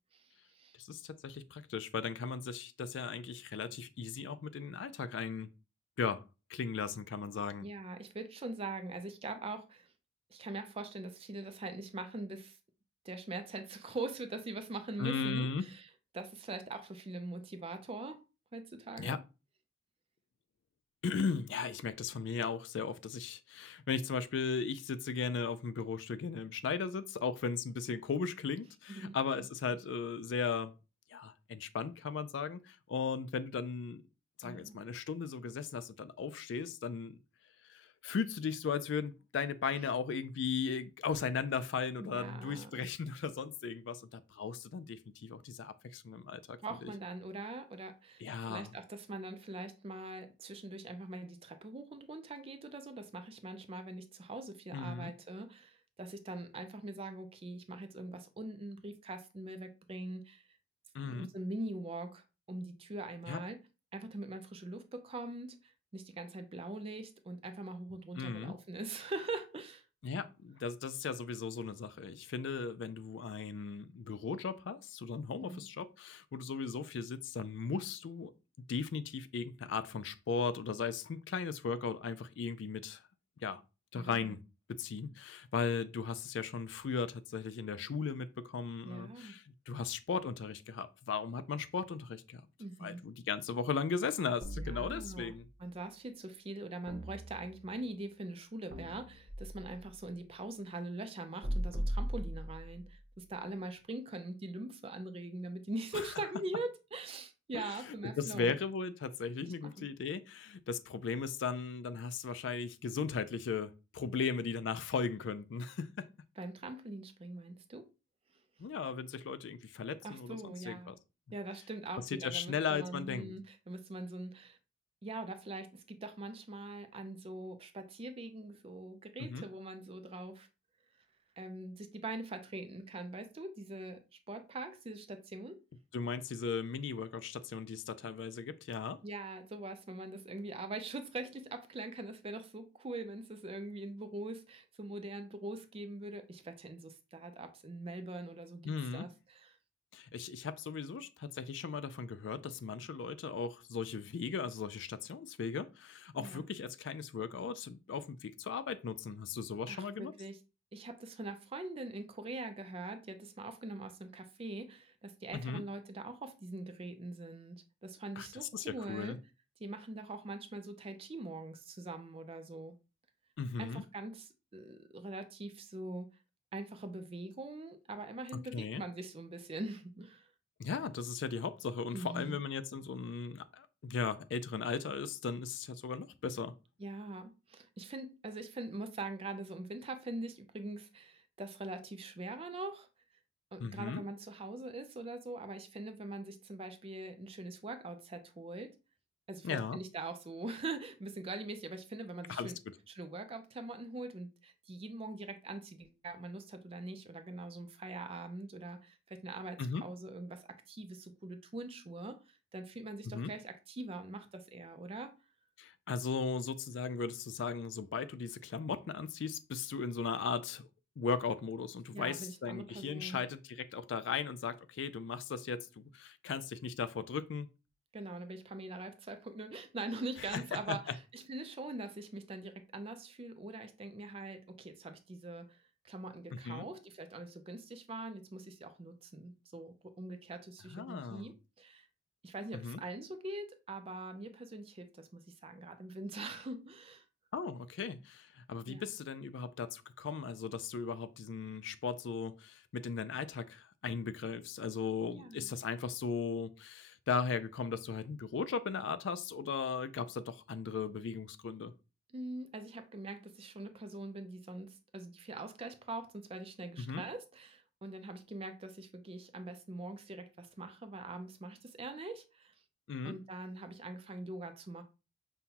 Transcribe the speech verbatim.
Das ist tatsächlich praktisch, weil dann kann man sich das ja eigentlich relativ easy auch mit in den Alltag ein ja, klingen lassen, kann man sagen. Ja, ich würde schon sagen. Also, ich glaube auch ich kann mir auch vorstellen, dass viele das halt nicht machen, bis der Schmerz halt so groß wird, dass sie was machen müssen. Mhm. Das ist vielleicht auch für viele 'n Motivator heutzutage. Ja. Ja, ich merke das von mir ja auch sehr oft, dass ich wenn ich zum Beispiel ich sitze gerne auf'm Bürostuhl, gerne im Schneidersitz, auch wenn's 'n bisschen komisch klingt, aber es ist halt, äh, sehr, ja, entspannt, kann man sagen. Und wenn du dann, sagen wir jetzt mal, 'ne Stunde so gesessen hast und dann aufstehst, dann fühlst du dich so, als würden deine Beine auch irgendwie auseinanderfallen oder Ja. durchbrechen oder sonst irgendwas und da brauchst du dann definitiv auch diese Abwechslung im Alltag, finde Braucht man ich. dann, oder? Oder vielleicht Ja. auch, dass man dann vielleicht mal zwischendurch einfach mal die Treppe hoch und runter geht oder so. Das mache ich manchmal, wenn ich zu Hause viel Mhm. arbeite, dass ich dann einfach mir sage: „Okay, ich mache jetzt irgendwas unten, Briefkasten, Müll wegbringen.“ Mhm. So 'n Mini-Walk um die Tür Ja. einmal, einfach damit man frische Luft bekommt, nicht die ganze Zeit Blaulicht und einfach mal hoch und runter Mhm. gelaufen ist. Ja, das das ist ja sowieso so 'ne Sache. Ich finde, wenn du einen Bürojob hast oder 'n Mhm. Homeoffice-Job, wo du sowieso viel sitzt, dann musst du definitiv irgend 'ne Art von Sport oder sei es 'n kleines Workout einfach irgendwie mit, ja, da Ja. reinbeziehen. Weil du hast es ja schon früher tatsächlich in der Schule mitbekommen, äh, Ja. du hast Sportunterricht gehabt. Warum hat man Sportunterricht gehabt? Weil Mhm. du die ganze Woche lang gesessen hast. Genau Ja, deswegen. man saß viel zu viel oder man bräuchte eigentlich meine Idee für 'ne Schule wäre, dass man einfach so in die Pausenhalle Löcher macht und da so Trampoline rein, dass da alle mal springen können und die Lymphe anregen, damit die nicht so stagniert. Ja, für mehr Das Flow. wäre wohl tatsächlich Muss 'ne ich gute machen. Idee. Das Problem ist dann, dann hast du wahrscheinlich gesundheitliche Probleme, die danach folgen könnten. Beim Trampolinspringen meinst du? Ja, wenn sich Leute irgendwie Ach verletzen oder so, sonst ja. irgendwas. Ja, das stimmt auch Passiert ja wieder. Da schneller, müsste als man man denkt. hm, da müsste man so 'n ja, oder vielleicht es gibt auch manchmal an so Spazierwegen so Geräte, Mhm. wo man so drauf, ähm, sich die Beine vertreten kann. Weißt du, diese Sportparks, diese Stationen? Du meinst diese Mini-Workout-Station, die es da teilweise gibt, ja? Ja, so was, wenn man das irgendwie arbeitsschutzrechtlich abklären kann, das wäre doch so cool, wenn's das irgendwie in Büros so modernen Büros geben würde. Ich wette, in so Start-ups in Melbourne oder so gibt's Mhm. das. Ich ich habe sowieso sch tatsächlich schon mal davon gehört, dass manche Leute auch solche Wege, also solche Stationswege, auch Ja. wirklich als kleines Workout auf'm Weg zur Arbeit nutzen. Hast du so was schon Ach, mal genutzt? wirklich? Ich habe das von 'ner Freundin in Korea gehört, die hat das mal aufgenommen aus 'nem Café, dass die älteren Mhm. Leute da auch auf diesen Geräten sind. Das fand ich Ach, das so ist ja cool. cool. Die machen doch auch manchmal so Tai Chi morgens zusammen oder so. Einfach Mhm. ganz, äh, relativ so einfache Bewegungen, aber immerhin bewegt Okay. man sich so 'n bisschen. Ja, das ist ja die Hauptsache und vor allem, wenn Mhm. man jetzt in so 'n, äh, ja, älteren Alter ist, dann ist es ja sogar noch besser. Ja, ich finde also, ich finde muss sagen, grade so im Winter finde ich übrigens das relativ schwerer noch, äh, grade wenn Mhm. man zu Hause ist oder so. Aber ich finde, wenn man sich zum Beispiel 'n schönes Workout-Set holt also, vielleicht bin Ja. ich da auch so 'n bisschen girly-mäßig, aber ich finde, wenn man sich Alles schön gut. schöne Workout-Klamotten holt und die jeden Morgen direkt anzieht, egal ob man Lust hat oder nicht oder genauso im Feierabend oder vielleicht in der Mhm. Arbeitspause irgendwas Aktives, so coole Turnschuhe, dann fühlt man sich doch Mhm. gleich aktiver und macht das eher, oder? Also, sozusagen würdest du sagen, sobald du diese Klamotten anziehst, bist du in so 'ner Art Workout-Modus und du Ja, bin ich weißt, 'ne andere dein Gehirn Person. schaltet direkt auch da rein und sagt: „Okay, du machst das jetzt, du kannst dich nicht davor drücken.“ Genau, dann bin ich Pamela Reif zwei Punkt null. Nein, noch nicht ganz, aber ich finde schon, dass ich mich dann direkt anders fühle oder ich denke mir halt: „Okay, jetzt habe ich diese Klamotten Mhm. gekauft, die vielleicht auch nicht so günstig waren, jetzt muss ich sie auch nutzen.“ So u umgekehrte Ah. Psychologie. Ich weiß nicht, ob es Mhm. allen so geht, aber mir persönlich hilft das, muss ich sagen, grade im Winter. Oh, okay. Aber wie Ja. bist du denn überhaupt dazu gekommen, also, dass du überhaupt diesen Sport so mit in deinen Alltag einbegreifst? Also, Ja. ist das einfach so daher gekommen, dass du halt 'n Bürojob in der Art hast oder gab's da doch andere Bewegungsgründe? Hm, also, ich habe gemerkt, dass ich schon 'ne Person bin, die sonst also, die viel Ausgleich braucht, sonst werde ich schnell Mhm. gestresst. Und dann habe ich gemerkt, dass ich wirklich am besten morgens direkt was mache, weil abends mache ich das eher nicht. Und Mhm. dann habe ich angefangen, Yoga zu machen.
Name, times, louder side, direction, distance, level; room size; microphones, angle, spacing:
voice 1, 0.1-0.7 7.6-9.9 10.3-12.6 13.0-15.9 16.1-18.2 18.5-19.2 28.9-29.8 34.4-34.8 42.0-42.8 46.6-60.4 61.0-63.6 63.9-69.8 75.4-75.6 83.9-84.4 88.8-89.4 92.6-93.0 94.6-108.5 109.4-109.9 116.4-117.9 120.0-120.9 121.3-124.6 125.0-130.5 131.4-134.0 134.3-135.6 139.0-149.6 156.2-156.4 159.7-160.4 160.7-169.2 169.6-172.8 173.6-176.1 176.5-180.3 181.9-182.4 186.8-192.9 193.5-198.8 199.3-202.6 202.9-215.2 221.9-223.2 227.9-230.8 231.1-241.9 242.2-247.0 248.7-248.9 255.1-255.5 262.1-272.5 273.0-274.8, right 2 dB, 30° right, 0.4 m, -43 dB
voice 2, 0.8-5.5 6.0-6.2 6.5-7.7 15.0-15.6 19.0-19.2 21.0-30.7 31.1-34.0 34.4-37.2 37.7-46.9 48.2-48.7 54.7-55.1 60.9-61.3 63.3-63.4 68.2-68.5 70.0-78.3 78.7-83.0 83.4-83.6 83.9-84.4 84.7-92.4 92.8-95.5 107.5-116.1 118.6-121.0 122.2-123.3 129.2-129.4 135.9-139.0 148.6-149.1 149.9-160.1 165.3-165.6 168.2-168.3 168.5-169.2 173.4-173.8 178.5-178.8 180.6-186.5 193.6-194.0 199.4-199.8 202.3-202.5 209.6-209.8 213.0-213.3 215.6-220.7 221.0-227.5 230.3-230.4 230.7-230.8 236.3-236.6 240.7-241.3 242.5-242.8 247.3-261.7 266.8-267.0 272.9-273.2, left 5 dB, 75° left, 0.3 m, -37 dB
sound 1, 94.4-95.5 96.9-97.8 98.7-99.8 101.4-102.8, equal, 60° right, 0.9 m, -38 dB
5.4 x 2.2 x 2.9 m
head